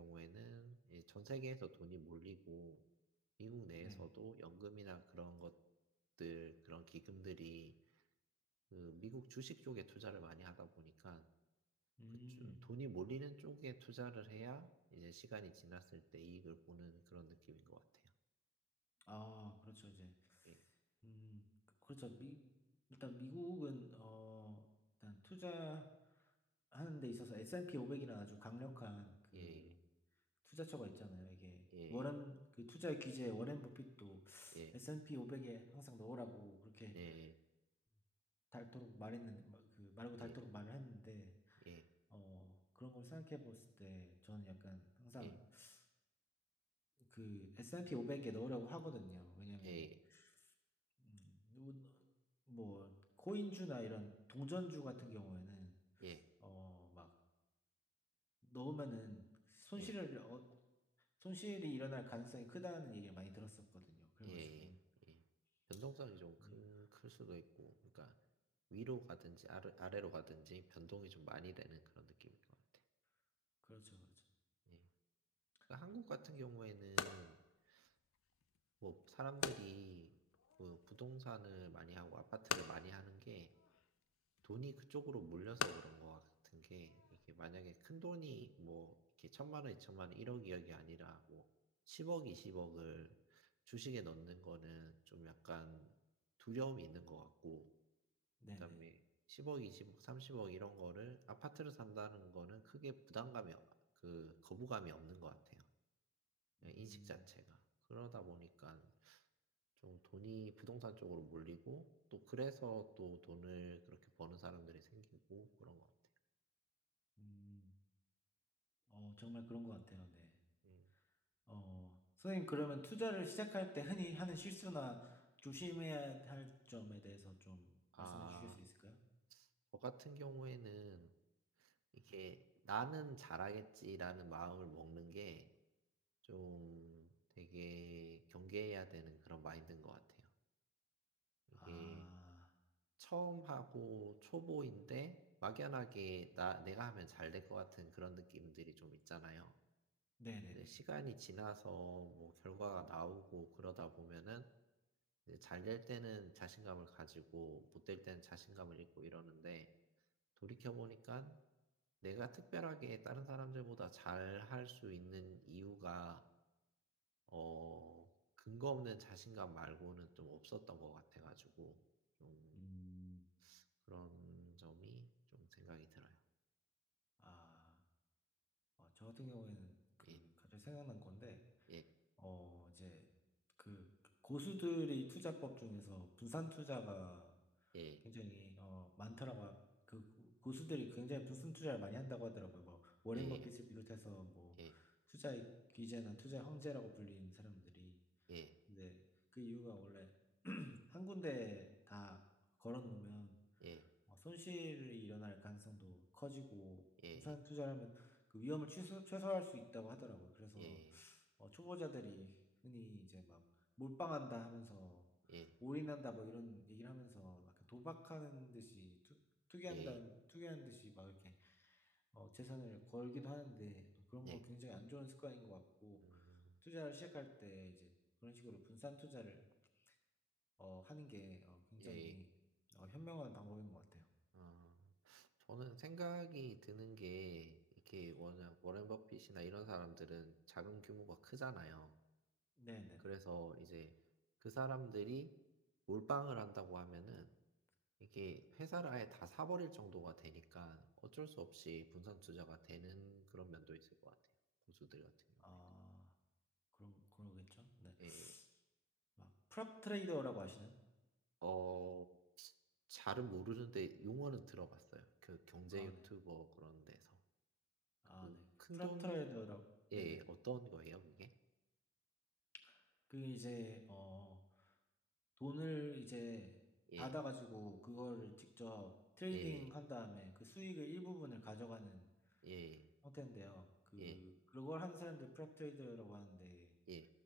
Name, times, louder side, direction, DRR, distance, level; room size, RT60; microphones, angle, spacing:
voice 1, 0.0-2.8 3.4-5.5 6.2-7.7 8.7-11.3 12.3-17.8 20.4-20.6 29.3-29.7 31.7-32.1 34.5-34.7 36.9-37.3 40.2-40.4 41.7-41.9 45.2-45.4 49.6-49.9 56.0-56.2 59.8-59.9 64.2-64.7 65.1-65.2 65.7-68.1 68.7-72.4 74.7-74.8 75.7-77.4 77.7-77.9 78.8-80.1 80.6-83.5 84.4-86.2 86.5-91.4 91.9-95.9 96.4-97.7 98.6-99.0 99.3-103.6 104.0-105.6 106.6-107.6 107.9-109.2 109.8-115.9 120.6-120.9 127.9-128.6 129.3-129.5 129.8-131.1 131.6-135.5 136.3-140.2 141.7-142.1 143.0-149.5 150.5-154.4 155.3-159.7 160.4-161.4 162.0-166.2 167.3-168.1 168.5-171.8 172.2-172.6 173.4-176.2 180.0-180.2 181.7-181.8 187.7-188.0 193.1-193.5 194.6-194.7 198.3-198.5 203.6-203.9 207.0-207.3 210.5-211.0 215.3-215.5 219.7-220.0 224.2-224.4 226.0-226.5 231.8-232.2 234.3-234.8 235.0-237.6 237.9-241.9 243.0-243.9 244.4-245.3 245.9-247.3 248.0-254.1 254.7-255.1 258.0-258.3 261.4-262.1 262.4-262.5 262.9-267.2 268.2-269.2 269.9-271.3 276.9-277.1 279.3-279.7 282.4-282.9 284.0-284.2 286.9-287.1, right 5 dB, 85° right, 14 dB, 0.5 m, -50 dB
voice 2, 12.0-12.6 19.1-20.6 21.0-21.4 21.8-22.5 22.9-24.6 25.0-25.9 26.7-29.8 30.4-31.6 31.9-37.2 38.5-41.7 42.1-45.8 47.1-49.8 51.0-52.1 52.5-52.9 53.2-55.7 56.4-57.1 58.4-60.4 61.2-64.8 66.5-66.6 73.7-74.1 98.4-98.8 106.6-107.2 117.2-117.7 118.9-120.3 121.5-129.0 141.5-142.5 150.2-150.7 172.5-173.2 177.2-177.8 178.8-179.7 180.1-181.4 182.2-183.0 183.6-183.9 184.2-187.3 188.0-189.5 189.9-195.5 195.7-198.0 198.7-199.0 199.3-200.1 200.4-202.2 202.6-203.3 204.2-206.8 207.1-212.4 212.6-213.4 213.8-215.0 215.6-219.2 219.5-221.8 222.1-223.9 224.1-226.2 226.6-227.9 228.2-229.4 229.9-230.0 230.6-232.3 232.7-234.1 242.6-243.1 255.4-256.1 256.8-258.5 259.2-260.7 265.7-266.0 268.0-268.4 268.7-269.6 269.9-270.2 272.6-272.8 273.1-274.7 275.4-276.6 277.0-278.9 279.2-282.1 283.0-283.7 283.9-286.7, left 1 dB, 10° left, 5 dB, 1.0 m, -50 dB
sound 1, 75.9-87.3, left 8 dB, 80° left, 0.5 m, -49 dB
12.5 x 12.5 x 3.9 m, 1.0 s
head